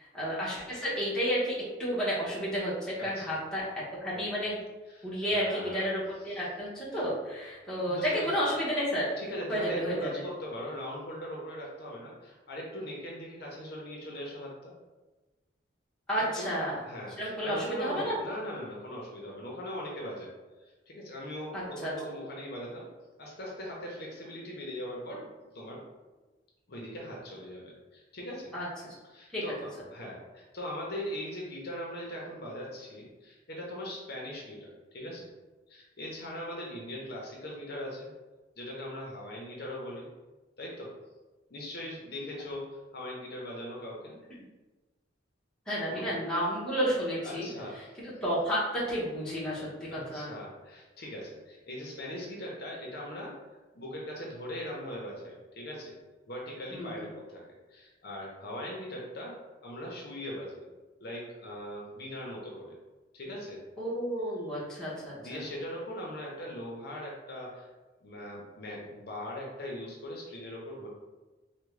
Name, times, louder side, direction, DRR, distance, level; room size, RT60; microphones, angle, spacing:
voice 1, 0.0-4.6 5.0-9.1 9.5-10.2 16.1-16.8 17.2-18.4 21.5-21.9 28.5-28.7 29.3-29.4 45.7-47.5 48.0-50.3 56.7-57.0 63.8-65.4, equal, 5° left, -9 dB, 0.9 m, -31 dB
voice 2, 3.0-3.4 4.9-5.9 6.3-6.4 6.9-7.0 7.9-8.4 9.2-14.8 16.1-16.3 16.8-20.3 20.6-22.9 23.2-25.3 25.5-25.8 26.7-28.5 29.1-35.3 35.7-38.1 38.6-40.1 40.6-40.9 41.5-44.2 45.9-46.1 47.2-47.9 49.9-53.3 53.7-56.0 56.3-57.4 57.7-60.6 61.0-62.8 63.1-63.6 65.1-67.7 68.0-70.9, left 1 dB, 55° left, -3 dB, 0.6 m, -40 dB
3.5 x 2.2 x 3.2 m, 1.2 s
head